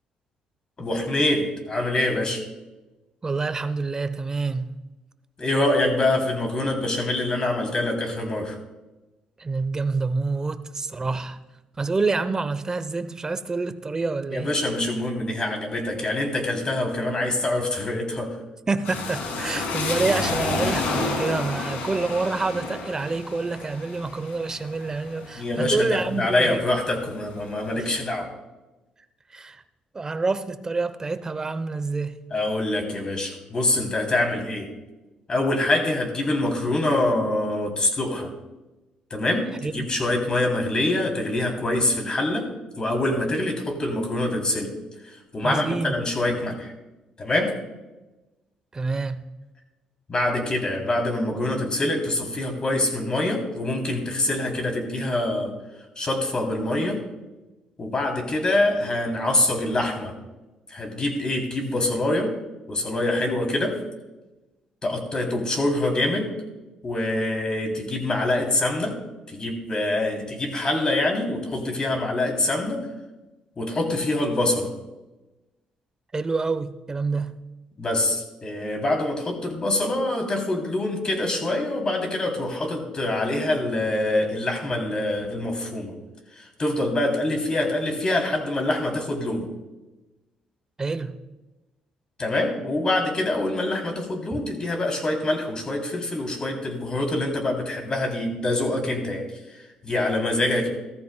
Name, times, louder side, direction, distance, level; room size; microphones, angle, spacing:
voice 1, 0.8-2.4 5.4-8.6 14.3-18.4 19.4-19.7 25.4-28.3 32.3-34.7 35.3-38.3 39.1-42.5 42.8-44.7 45.0-46.7 47.2-47.5 50.1-55.5 56.0-57.0 57.8-60.1 60.7-62.3 62.7-63.8 64.8-66.3 66.8-69.0 69.3-72.9 73.6-74.7 77.8-85.9 86.4-89.5 92.2-99.3 99.8-100.7, left 1 dB, 35° left, 3.1 m, -25 dB
voice 2, 3.2-4.8 9.4-11.4 11.8-14.5 18.7-26.7 27.8-27.9 29.3-29.6 29.9-32.2 39.6-39.8 45.4-45.9 48.7-49.3 76.1-77.4 90.8-91.1 94.3-94.4, right 3 dB, 25° right, 0.7 m, -27 dB
sound 1, 18.8-26.5 27.0-27.8, left 3 dB, 85° left, 2.2 m, -30 dB
16.0 x 14.0 x 2.2 m
cardioid pair, 90°, 3 cm